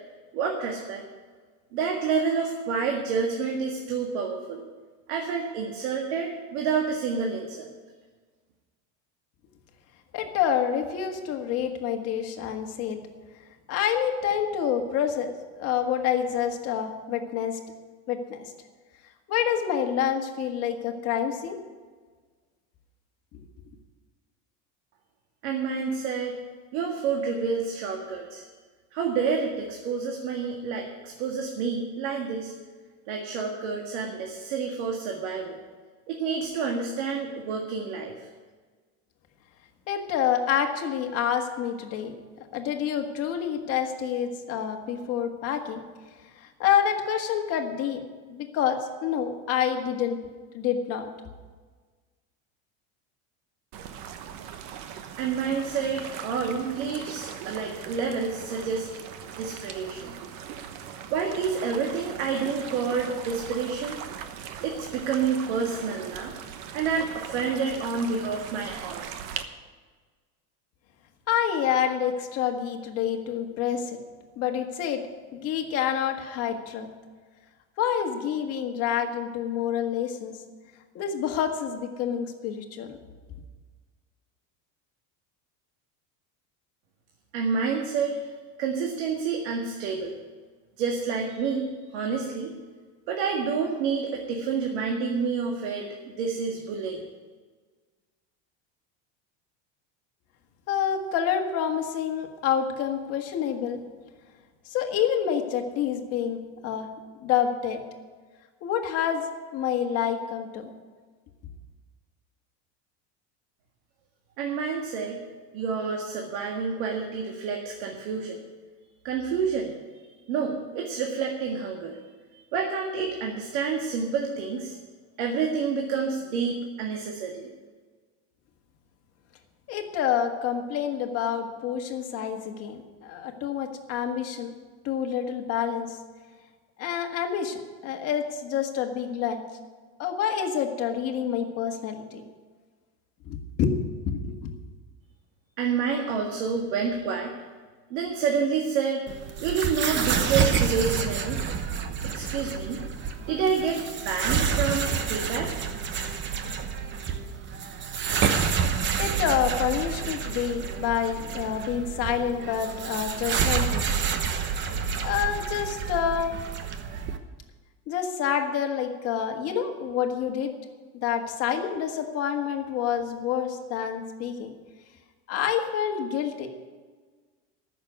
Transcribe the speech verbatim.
What respect? That level of quiet judgment is too powerful. I felt insulted without a single insult. It uh, refused to rate my dish and said, I need time to process uh, what I just uh, witnessed. witnessed. Why does my lunch feel like a crime scene? And mine said, "Your food reveals shortcuts. How dare it exposes my like exposes me like this? Like shortcuts are necessary for survival. It needs to understand working life." It uh, actually asked me today, uh, did you truly test it uh, before packing? Uh, that question cut deep because no, I didn't, did not. And mine said, "All leaves uh, like levels suggest desperation." Why is everything I do called desperation? It's becoming personal now, and I'm offended on behalf of my own. I added extra ghee today to impress it, but it said ghee cannot hide truth. Why is ghee being dragged into moral lessons? This box is becoming spiritual. And mine said, "Consistency unstable." Just like me, honestly. But I don't need a tiffin reminding me of it. This is bullying. Uh, color promising, outcome questionable. So even my chutney is being uh, dubbed it. What has my life come to? And mine said, "Your surviving quality reflects confusion." Confusion? No, it's reflecting hunger. Why can't it understand simple things? Everything becomes deep unnecessarily. It uh, complained about portion size again. Uh, too much ambition, too little balance. Uh, ambition, uh, it's just a big lunch. Uh, why is it uh, reading my personality? And mine also went quiet, then suddenly said, "We will not discuss today's menu." Excuse me, did I get banned from feedback? It uh, punished me today by uh, being silent but uh, judgmental. Uh, just, uh, just sat there like, uh, you know what you did? That silent disappointment was worse than speaking. I felt guilty.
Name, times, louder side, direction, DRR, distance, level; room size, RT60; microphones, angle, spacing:
voice 1, 0.3-1.0 1.7-4.6 5.1-7.7 25.4-26.4 26.7-28.4 28.9-32.5 33.1-35.6 36.1-38.3 54.5-54.9 55.1-58.9 59.2-60.2 61.1-64.0 64.6-66.3 66.7-69.1 87.3-88.3 88.6-90.2 90.8-92.5 93.1-97.1 114.4-115.3 115.5-118.4 119.0-119.7 120.3-122.0 122.3-124.8 125.2-127.5 145.6-147.4 147.9-149.1 149.4-151.4 152.0-152.8 153.3-155.5, right 5 dB, 80° right, 1 dB, 1.9 m, -29 dB
voice 2, 10.1-13.0 13.7-17.6 18.1-18.4 19.3-21.6 39.9-42.1 42.5-45.8 46.4-48.0 48.3-50.2 50.5-51.1 71.3-74.0 74.3-75.0 75.3-76.9 77.8-80.3 80.9-83.0 100.7-103.8 104.7-106.9 107.2-107.8 108.6-109.2 109.5-110.7 129.7-134.5 134.8-136.0 136.8-139.4 140.0-142.2 143.2-143.8 144.1-144.5 159.0-163.8 165.0-166.3 167.9-170.5 171.0-174.5 175.3-176.5, left 8 dB, 45° left, 4 dB, 1.7 m, -27 dB
sound 1, 53.7-69.4, right 8 dB, 60° right, 1.2 m, -40 dB
sound 2, 149.1-167.2, right 7 dB, 35° right, 1.0 m, -28 dB
14.0 x 6.9 x 9.6 m, 1.4 s
cardioid pair, 160°, 33 cm